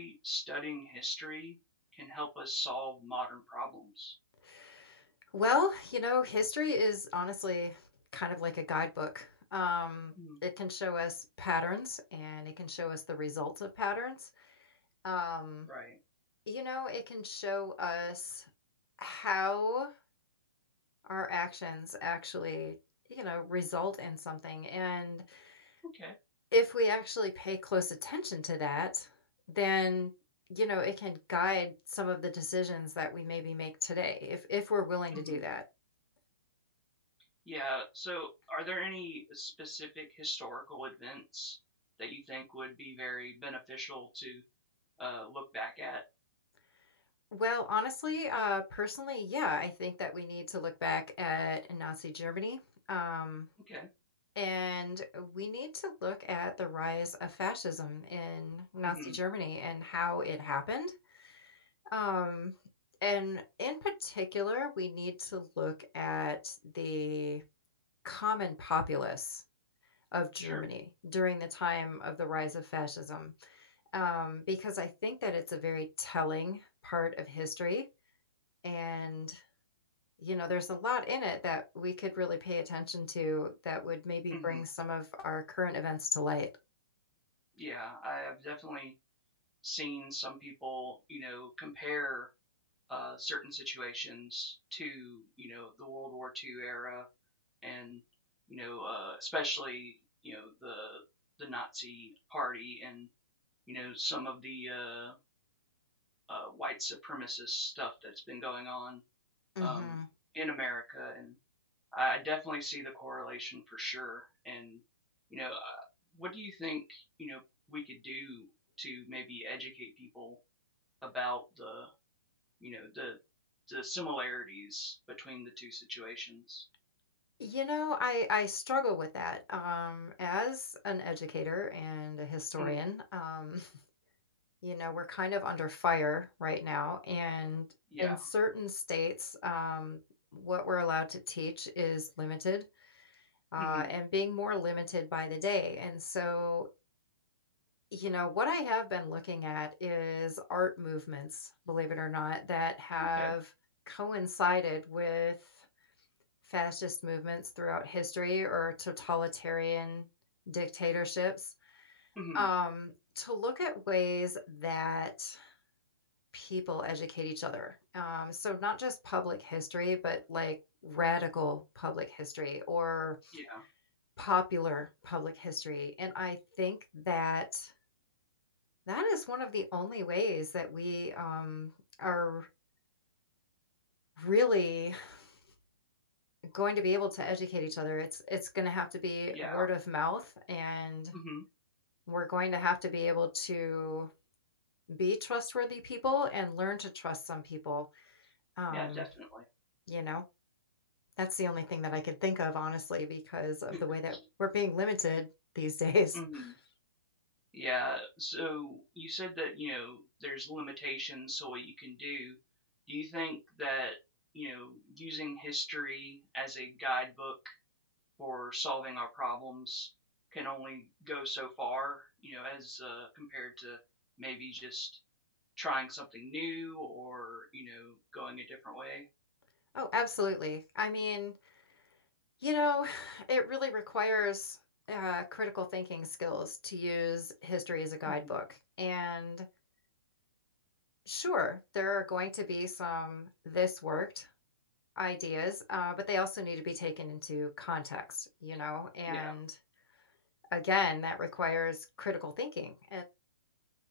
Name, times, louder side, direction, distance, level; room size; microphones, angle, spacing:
voice 1, 0.0-1.6 1.9-4.1 10.2-10.4 15.6-16.0 25.9-26.1 35.1-35.4 37.5-41.6 42.0-44.4 45.0-46.0 53.7-53.9 58.8-59.2 70.4-70.7 84.3-84.6 87.6-88.9 89.6-92.3 92.9-97.1 97.6-98.0 98.5-100.0 100.2-101.0 101.4-103.1 103.7-105.1 106.3-109.0 109.6-110.0 110.3-111.4 111.9-114.8 115.3-115.8 116.1-117.4 117.7-118.4 118.8-120.4 121.0-121.9 122.6-123.2 123.7-126.6 132.6-132.8 137.9-138.2 143.6-143.9 153.2-153.3 162.1-162.5 173.3-173.6 189.3-189.6 191.1-191.4 198.7-199.4 203.7-203.8 204.1-204.2 206.1-206.5 207.5-212.4 212.9-214.0 214.3-217.6 218.2-219.9 220.3-223.8 224.2-224.9 225.6-229.1 238.1-238.3 249.1-249.3, left 1 dB, ahead, 1.2 m, -40 dB
voice 2, 4.5-5.0 5.3-7.8 8.1-10.1 10.4-14.3 15.0-15.7 16.5-18.4 19.0-19.9 21.1-22.7 23.1-25.7 26.5-29.1 29.5-30.1 30.5-35.6 47.3-52.6 52.9-53.5 54.4-60.9 61.2-61.5 61.9-62.5 63.0-67.4 68.0-69.4 70.1-77.9 78.6-79.4 80.2-86.5 109.6-110.1 127.4-133.7 134.6-137.7 138.0-140.0 140.3-142.6 143.0-143.1 143.5-146.7 147.9-153.4 153.9-155.4 156.5-160.1 160.5-161.5 161.8-161.9 162.3-165.5 166.3-170.6 170.8-173.4 174.2-177.7 178.9-181.7 182.0-182.5 184.2-185.3 186.4-191.1 192.1-194.1 194.9-198.0 198.6-199.1 199.9-200.2 201.2-205.3 205.5-206.5 229.7-231.3 232.4-234.6 234.9-239.5 241.1-244.3 245.0-249.5 250.5-253.0, left 4 dB, 80° left, 1.1 m, -34 dB
3.3 x 3.2 x 2.7 m
hypercardioid pair, 165°, 13 cm